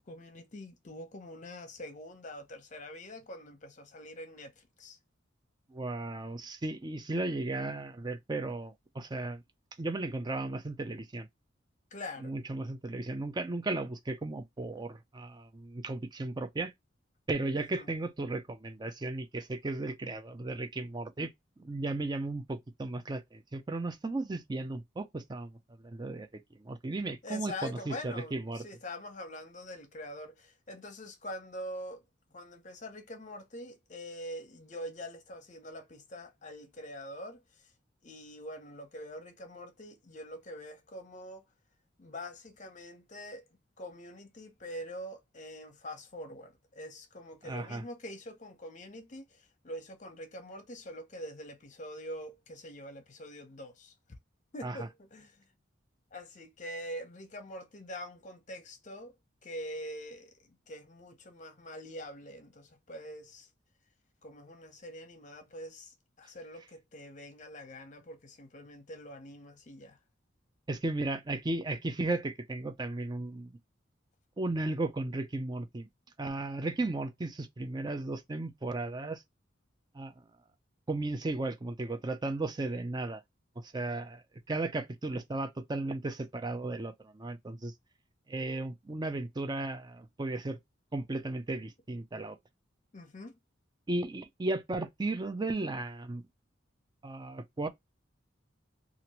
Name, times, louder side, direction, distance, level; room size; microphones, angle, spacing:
voice 1, 0.1-5.0 11.9-12.3 17.6-17.9 27.2-32.0 32.3-37.4 38.0-41.4 42.0-43.4 43.8-53.9 54.5-55.4 56.1-59.1 59.4-63.5 64.2-70.0 92.9-93.3, left 1 dB, 40° left, 0.8 m, -44 dB
voice 2, 5.7-9.4 9.8-11.3 12.2-16.7 17.3-21.3 21.6-26.3 26.5-28.6 47.4-47.8 54.6-54.8 70.7-73.5 74.4-75.9 76.2-79.2 79.9-80.1 80.9-83.2 83.6-84.2 84.5-87.7 88.3-90.6 90.9-92.4 93.9-96.2 97.0-97.7, right 2 dB, 20° right, 0.5 m, -35 dB
2.9 x 2.5 x 2.9 m
head